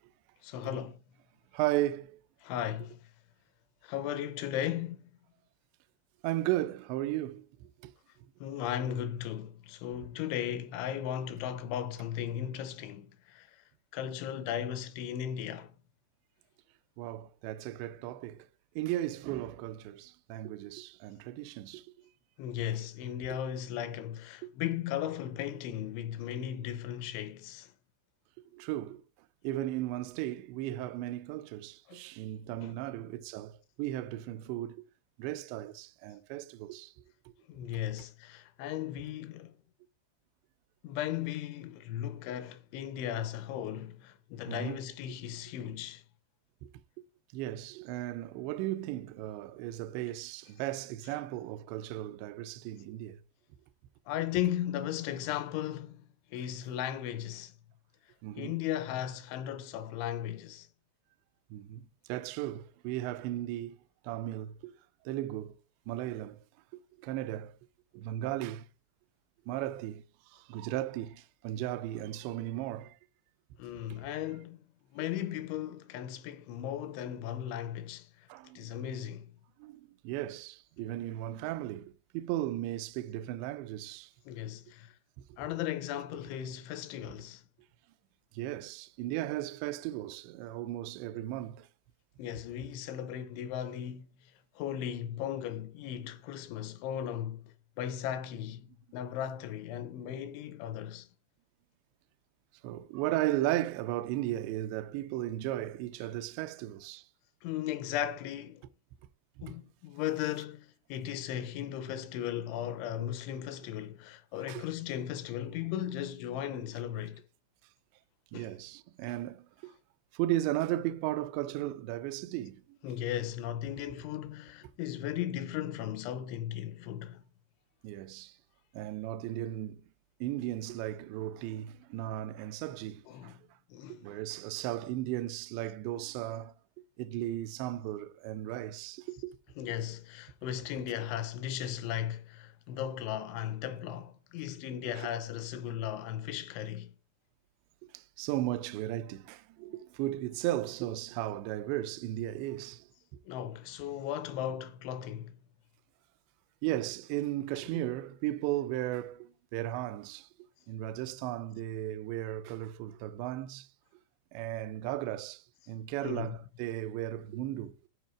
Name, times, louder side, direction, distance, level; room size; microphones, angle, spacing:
voice 1, 0.4-1.0 2.4-3.0 3.8-5.2 8.4-13.5 13.9-15.7 22.4-27.7 31.9-32.0 32.6-32.8 37.5-39.6 40.8-46.0 54.1-57.5 58.4-60.7 73.6-78.3 78.6-79.3 84.3-84.9 85.4-87.4 92.2-94.1 94.6-101.1 107.4-108.6 109.4-117.2 118.3-118.5 122.8-127.2 133.1-133.4 133.7-134.0 139.6-146.9 153.3-155.4 166.0-166.4, left 11 dB, 85° left, 3.1 m, -36 dB
voice 2, 1.5-2.3 6.2-7.9 17.0-18.5 18.8-21.9 23.3-23.4 24.4-24.5 28.5-29.0 29.4-34.9 35.2-36.9 37.3-37.4 44.5-44.9 46.6-46.7 47.3-53.2 58.2-58.6 61.5-63.8 64.0-64.7 65.1-65.6 65.9-66.4 66.7-67.6 67.9-68.7 69.5-73.0 73.9-74.0 78.3-78.7 79.6-84.1 88.3-91.7 102.6-107.1 109.4-109.6 114.5-114.7 118.3-119.7 120.1-122.8 124.6-124.7 127.8-128.4 128.7-129.8 130.2-133.4 133.9-136.5 137.0-139.4 145.0-145.1 147.9-153.2 156.6-160.3 160.7-163.7 164.3-167.8, right 14 dB, 85° right, 2.6 m, -36 dB
13.5 x 4.6 x 4.5 m
omnidirectional pair, 5.5 m